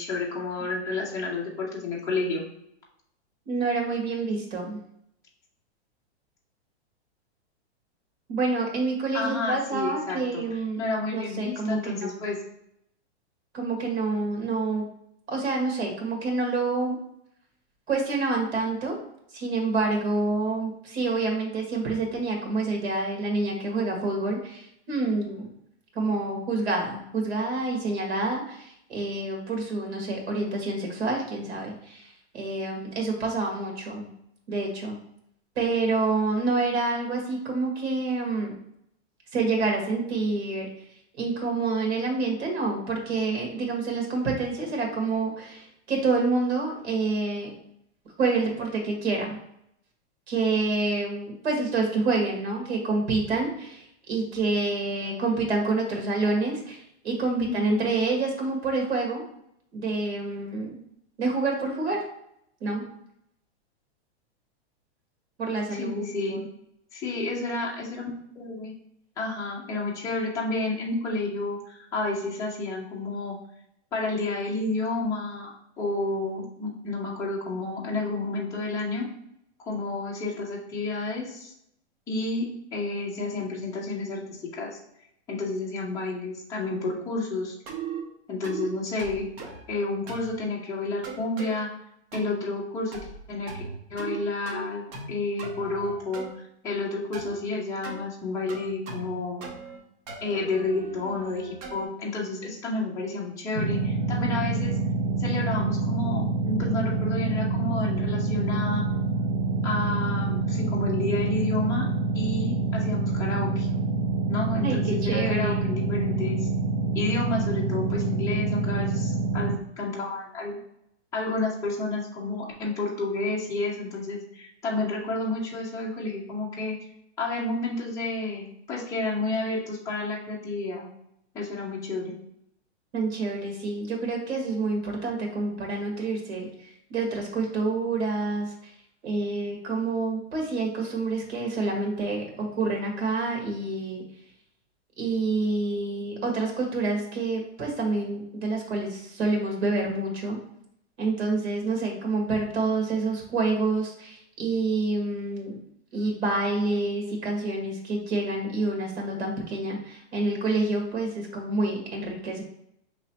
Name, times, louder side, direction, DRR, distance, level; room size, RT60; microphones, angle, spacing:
voice 1, 0.0-2.4 9.1-10.4 10.8-12.4 57.3-57.8 65.7-66.4 66.9-68.1 68.4-68.7 69.2-73.4 73.9-75.5 75.8-79.1 79.7-81.5 82.1-84.8 85.3-87.6 88.3-89.3 89.7-91.7 92.1-93.0 93.3-93.6 93.9-96.3 96.6-99.5 100.2-104.7 105.2-108.8 109.6-111.9 112.1-113.7 114.3-116.5 116.9-120.6 121.1-126.8 127.2-130.9 131.3-132.1, left 3 dB, 10° left, -5 dB, 0.7 m, -30 dB
voice 2, 3.5-4.8 8.3-10.8 11.1-12.1 13.5-14.8 15.3-17.0 17.9-19.0 19.3-25.5 25.9-34.1 34.5-35.0 35.5-38.5 39.3-40.7 41.2-47.5 48.2-49.4 50.3-59.2 59.7-60.8 61.2-62.0 62.6-62.8 65.4-66.0 66.3-66.4 114.6-115.6 132.9-138.7 139.0-144.0 145.0-150.4 151.0-155.6 155.9-162.4, right 3 dB, 75° right, 0 dB, 1.5 m, -28 dB
sound 1, 87.7-88.0 88.4-88.7 89.0-89.6 90.1-90.3 91.0-91.5 92.1-92.4 92.9-93.2 93.5-94.2 94.5-95.1 95.4-96.3 97.1-97.4 97.8-98.0 98.5-99.1 99.4-99.8 100.1-101.9, right 4 dB, 35° right, 1.0 m, -38 dB
sound 2, 103.5-119.6, right 3 dB, 55° right, 0.5 m, -26 dB
5.3 x 3.1 x 2.8 m, 0.75 s
hypercardioid pair, 160°, 33 cm